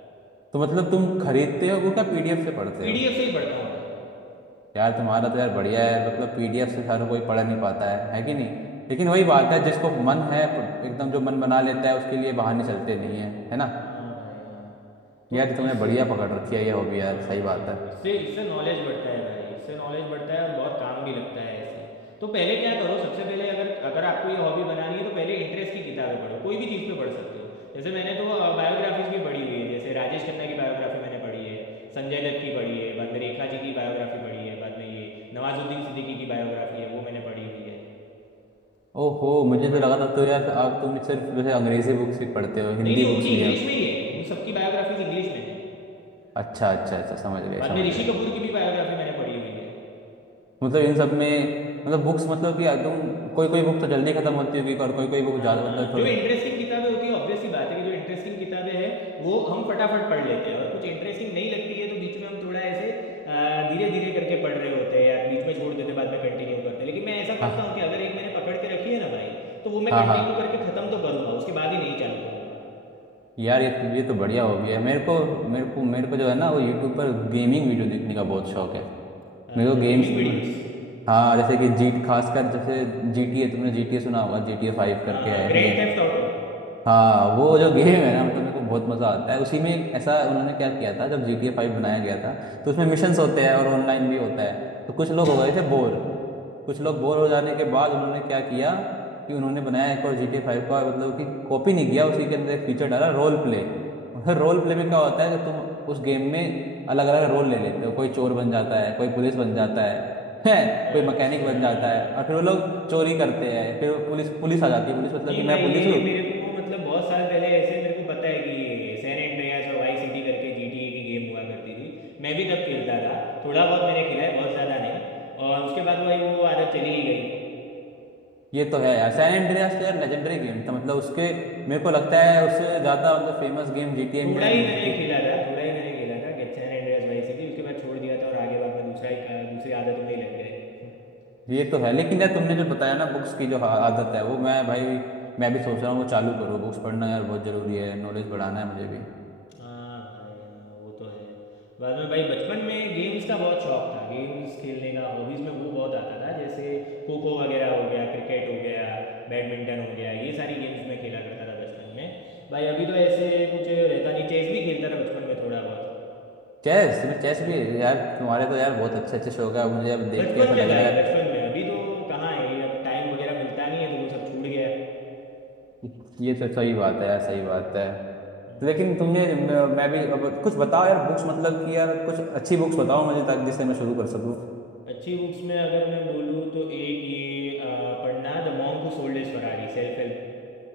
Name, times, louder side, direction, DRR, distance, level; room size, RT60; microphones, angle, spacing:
voice 1, 0.5-3.0 4.7-8.5 8.9-13.7 15.3-17.8 38.9-43.5 46.4-48.0 50.6-51.5 51.9-56.1 67.4-67.5 69.9-70.2 73.4-78.8 79.5-80.4 81.1-85.7 86.8-94.6 95.0-96.0 96.7-98.9 99.3-103.7 104.1-106.5 106.9-110.0 110.4-116.0 128.5-131.4 131.7-134.6 141.5-145.1 145.4-149.0 166.6-170.9 176.2-178.0 178.6-184.4, right 1 dB, 25° right, 6 dB, 0.6 m, -22 dB
voice 2, 2.8-3.9 13.8-14.7 15.3-15.9 17.0-17.6 18.0-21.9 22.2-27.5 27.7-31.6 31.9-37.8 39.4-39.9 42.8-45.6 47.6-49.7 55.4-69.4 69.6-72.6 79.5-80.4 85.1-86.4 95.2-95.4 96.8-97.0 110.9-112.3 115.2-125.0 125.4-127.4 134.2-140.6 140.8-140.9 149.6-151.3 151.8-165.9 167.4-167.6 170.2-174.8 178.5-178.7 184.9-190.1, left 1 dB, 60° left, 1 dB, 0.7 m, -26 dB
9.4 x 8.1 x 7.8 m, 2.8 s
head